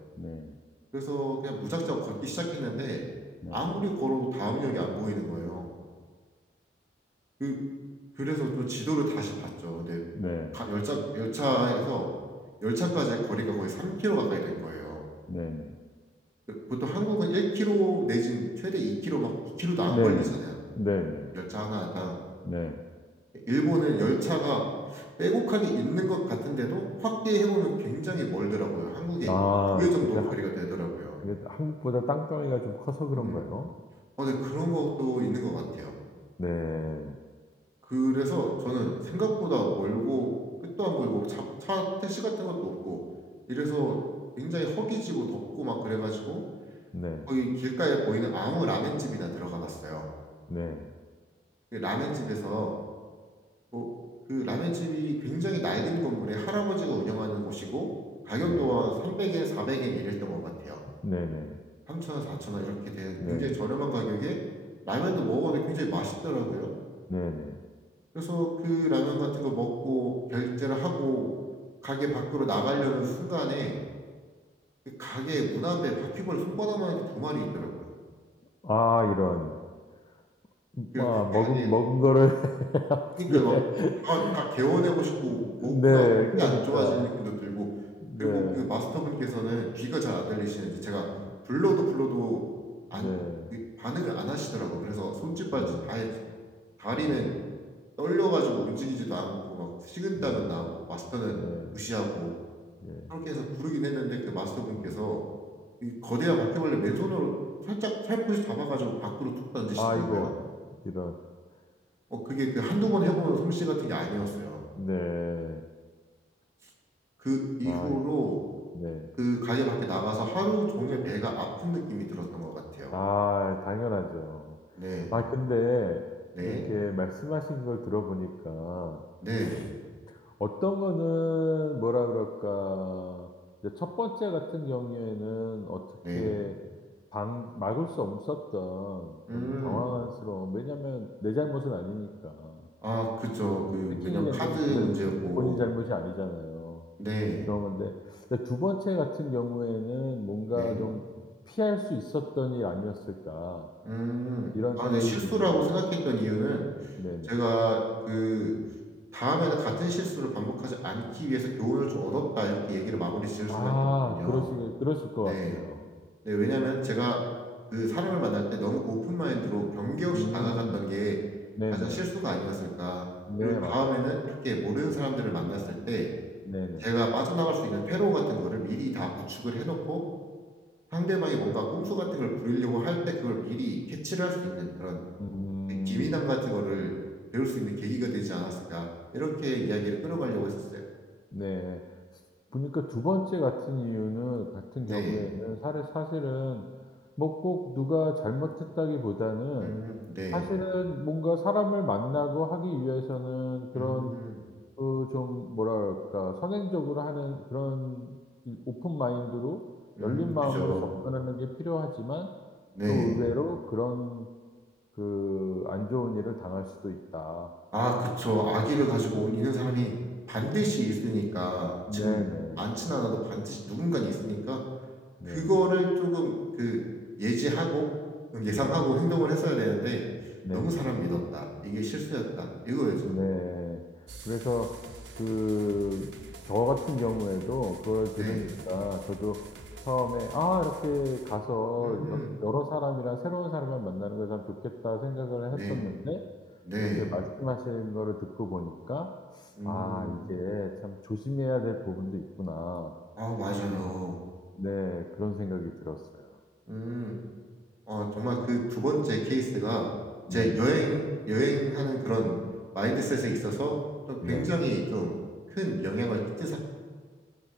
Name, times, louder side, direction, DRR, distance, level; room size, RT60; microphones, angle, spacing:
voice 1, 0.2-0.6 3.4-3.7 10.1-10.6 15.3-15.7 19.8-20.3 20.7-21.3 22.4-22.8 29.2-29.9 30.3-30.4 31.2-33.7 36.4-37.2 46.9-47.3 50.5-50.9 58.4-58.7 61.0-61.6 63.2-63.5 67.1-67.6 78.6-79.5 80.8-84.4 85.3-87.0 88.0-88.7 91.2-91.3 92.9-93.5 95.5-95.9 96.9-97.5 100.2-100.4 101.3-101.8 102.8-103.1 104.8-105.0 109.8-110.3 110.8-111.2 114.8-115.6 117.6-118.0 118.7-119.1 122.9-126.0 126.4-129.0 129.4-129.7 130.3-133.3 133.6-135.8 136.1-136.5 137.1-142.6 144.1-144.9 145.2-146.8 147.5-151.0 151.5-153.7 154.5-155.6 157.0-157.3 163.5-165.9 170.1-170.8 171.6-172.0 173.3-174.0 174.9-175.0 176.5-176.9 185.2-186.1 191.3-191.8 192.5-196.6 197.2-199.8 200.3-204.1 204.8-208.2 208.5-209.6 210.0-210.8 211.0-212.3 212.9-214.3 215.0-217.5 221.9-222.7 225.2-225.5 228.5-228.8 230.4-230.9 233.0-233.8 234.3-234.7 235.2-239.4 239.8-246.2 246.8-249.1 249.4-252.9 253.7-253.9 254.6-256.3 260.3-260.6 264.2-264.5, left 2 dB, 25° left, 7 dB, 0.4 m, -30 dB
voice 2, 0.9-3.0 3.5-5.7 7.4-7.6 8.2-10.0 10.5-12.1 12.6-15.0 16.5-20.5 21.3-22.1 23.5-24.6 24.9-29.3 29.7-31.2 33.1-33.4 34.2-35.9 37.9-40.3 40.8-43.0 43.5-44.0 44.4-46.4 47.3-50.1 51.7-52.7 53.7-53.9 54.3-57.9 58.2-60.8 61.9-64.4 64.8-66.7 68.1-71.3 71.8-73.8 75.0-77.9 80.9-81.1 81.4-81.7 83.2-83.5 84.0-87.7 88.2-91.1 91.4-92.4 92.9-96.1 96.8-97.3 98.0-101.4 101.7-102.3 103.1-105.2 105.8-107.3 107.7-110.3 112.1-114.6 117.2-118.4 119.2-122.9 124.8-125.1 126.3-126.6 129.2-129.6 136.0-136.3 139.3-139.8 142.8-145.6 147.0-147.5 150.5-150.8 153.8-156.7 157.3-158.5 159.1-163.7 164.0-164.5 165.2-165.6 166.2-167.2 167.7-171.2 171.7-173.0 173.4-176.1 176.8-180.0 180.9-185.0 185.7-186.9 187.3-188.9 189.1-190.8 194.8-195.2 199.6-200.4 203.7-204.4 210.0-210.8 212.7-213.2 217.7-219.9 220.3-222.2 222.6-224.6 225.2-226.8 227.2-227.9 228.3-230.0 230.5-233.1 238.2-238.5 241.8-242.3 245.5-245.8 246.6-247.1 249.6-250.2 253.2-254.2 256.7-257.2 257.9-259.9 260.3-262.4 262.7-263.8 264.1-265.2 265.5-266.6, right 1 dB, 15° right, -2 dB, 1.8 m, -29 dB
sound 1, 234.1-241.4, right 3 dB, 90° right, 0.8 m, -46 dB
14.0 x 5.1 x 6.6 m, 1.5 s
head